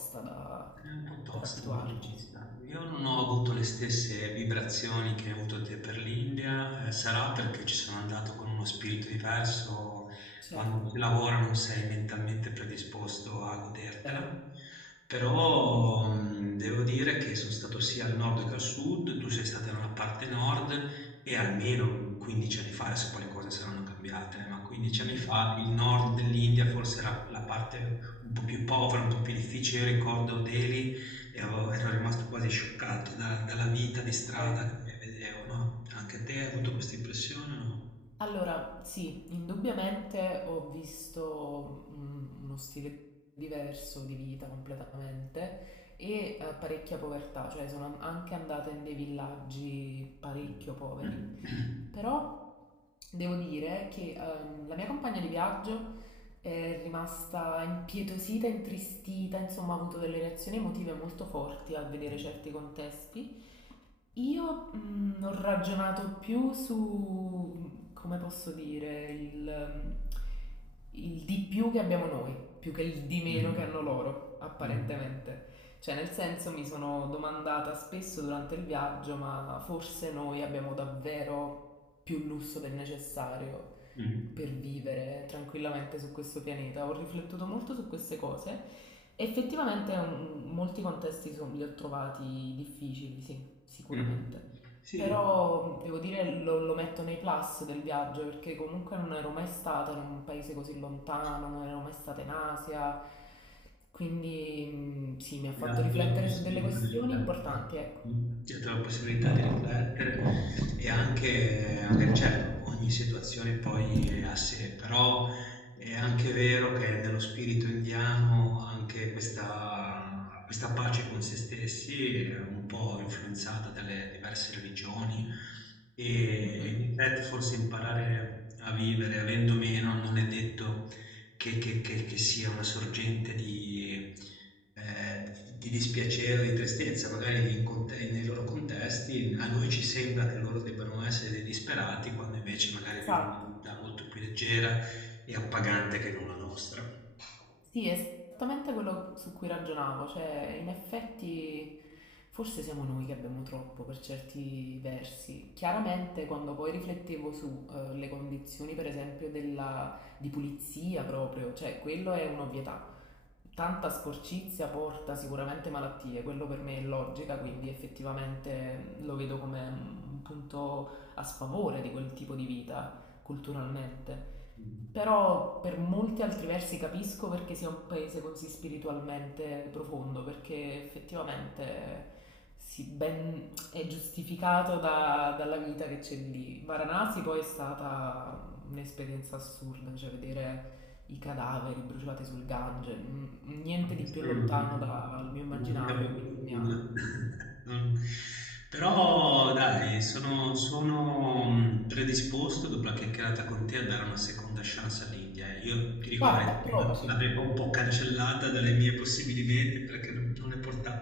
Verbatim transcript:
Da, è un po' tosto. Io non ho avuto le stesse vibrazioni che hai avuto te per l'India, eh, sarà perché ci sono andato con uno spirito diverso, Certo. quando si lavora non sei mentalmente predisposto a godertela, però mh, devo dire che sono stato sia al nord che al sud, tu sei stata nella parte nord e almeno quindici anni fa, adesso poi le cose saranno cambiate, eh, ma quindici anni fa il nord dell'India forse era la parte un po' più povera, un po' più difficile. Io ricordo Delhi e avevo- ero rimasto quasi scioccato da- dalla vita di strada che vedevo, no? Anche te hai avuto questa impressione, no? Allora, sì, indubbiamente ho visto mm, uno stile diverso di vita completamente e eh, parecchia povertà, cioè sono an- anche andata in dei villaggi parecchio poveri, però devo dire che ehm, la mia compagna di viaggio è rimasta impietosita, intristita, insomma ha avuto delle reazioni emotive molto forti a vedere certi contesti. Io mm, ho ragionato più su, come posso dire, il, il di più che abbiamo noi, più che il di meno che Mm, hanno loro, mm. apparentemente. Cioè, nel senso, mi sono domandata spesso durante il viaggio, ma forse noi abbiamo davvero più lusso del necessario Mm. per vivere tranquillamente su questo pianeta. Ho riflettuto molto su queste cose. Effettivamente, un- molti contesti son- li ho trovati difficili, sì, Mm. sicuramente. Sì, Però devo dire lo, lo metto nei plus del viaggio perché comunque non ero mai stata in un paese così lontano, non ero mai stata in Asia, quindi mm, sì, mi ha ti ha fatto dato la riflettere su delle questioni possibilità, importanti, ecco. mm, ti ha dato la possibilità di riflettere e anche, anche certo, ogni situazione poi è a sé, però è anche vero che nello spirito indiano anche questa, questa pace con se stessi è un po' influenzata dalle diverse religioni e in Mhm. effetti forse imparare a vivere avendo meno non è detto che, che- che- che sia una sorgente di, eh, di- di dispiacere o di tristezza, magari in conte- nei loro contesti a noi ci sembra che loro debbano essere dei disperati quando invece magari vivono una Esatto. vita molto più leggera e appagante che non la nostra. Sì, è esattamente quello su cui ragionavo, cioè in effetti forse siamo noi che abbiamo troppo per certi versi. Chiaramente quando poi riflettevo sulle condizioni per esempio della, di pulizia proprio, cioè quello è un'ovvietà. Tanta sporcizia porta sicuramente malattie, quello per me è logica, quindi effettivamente lo vedo come un punto a sfavore di quel tipo di vita culturalmente. Però per molti altri versi capisco perché sia un paese così spiritualmente profondo, perché effettivamente si ben- è giustificato da- dalla vita che c'è lì. Varanasi poi è stata un'esperienza assurda, cioè vedere i cadaveri bruciati sul Gange, n- niente di più lontano dal mio immaginario, quindi mi ha... Non- Però dai, sono, sono mh, predisposto dopo la chiacchierata con te a dare una seconda chance all'India. Io ti dico la Guarda, verità, provaci. l'avevo un po' cancellata dalle mie possibili mete perché non non ne portavo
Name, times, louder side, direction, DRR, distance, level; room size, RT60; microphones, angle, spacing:
voice 1, 0.0-0.7 1.3-2.2 10.4-10.7 14.0-14.3 24.9-25.3 34.4-34.6 38.2-42.9 43.4-51.6 51.9-52.3 53.1-63.8 64.2-70.5 70.9-81.6 82.1-84.0 84.4-94.4 95.0-108.0 126.4-126.8 143.1-143.3 147.7-148.0 148.3-163.2 163.6-174.5 174.9-196.8 206.2-207.1, left 2 dB, 25° left, 3 dB, 0.4 m, -37 dB
voice 2, 0.8-14.3 14.6-37.8 50.4-50.5 51.0-51.8 73.3-73.6 74.6-74.9 83.9-84.3 93.9-94.2 94.8-95.2 105.6-107.3 108.0-125.7 126.0-128.3 128.6-134.5 134.8-143.2 143.6-146.9 147.2-147.5 174.6-174.9 193.8-194.8 195.1-195.2 195.5-197.3 197.6-206.4 206.8-210.9, left 1 dB, 45° left, -1 dB, 1.3 m, -32 dB
sound 1, 109.1-113.4 113.7-114.5, right 1 dB, 35° right, 0.7 m, -31 dB
10.0 x 6.2 x 2.4 m, 1.2 s
head